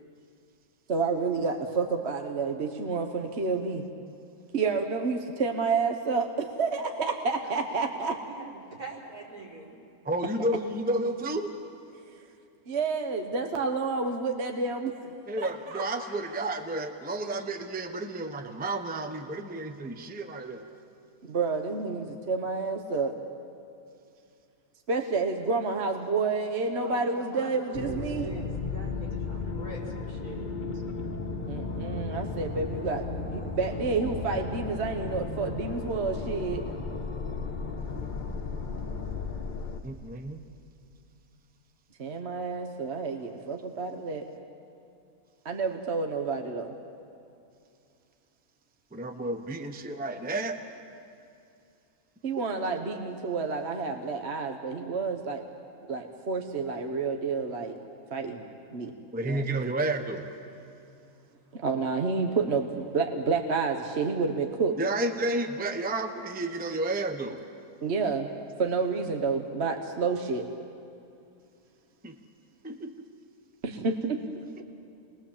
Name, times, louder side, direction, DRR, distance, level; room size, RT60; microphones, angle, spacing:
voice 1, 0.9-3.8 4.5-8.2 12.7-16.1 21.2-23.1 24.9-28.3 31.5-36.6 42.0-44.2 45.4-46.7 52.2-55.4 55.9-57.7 58.1-58.9 59.2-59.4 61.5-64.8 67.8-68.3 68.6-70.5 73.6-74.2, right 4 dB, 45° right, 4 dB, 1.3 m, -29 dB
voice 2, 8.3-9.7 26.8-30.5, right 3 dB, 75° right, -2 dB, 5.1 m, -43 dB
voice 3, 10.0-11.5 15.3-20.7 39.8-40.4 48.9-50.6 59.1-60.2 64.8-67.4 72.0-72.2 72.6-73.0, right 2 dB, 5° right, 6 dB, 0.8 m, -31 dB
sound 1, 27.7-39.8, left 4 dB, 35° left, 1.1 m, -35 dB
27.5 x 20.5 x 7.3 m, 2.5 s
omnidirectional pair, 1.6 m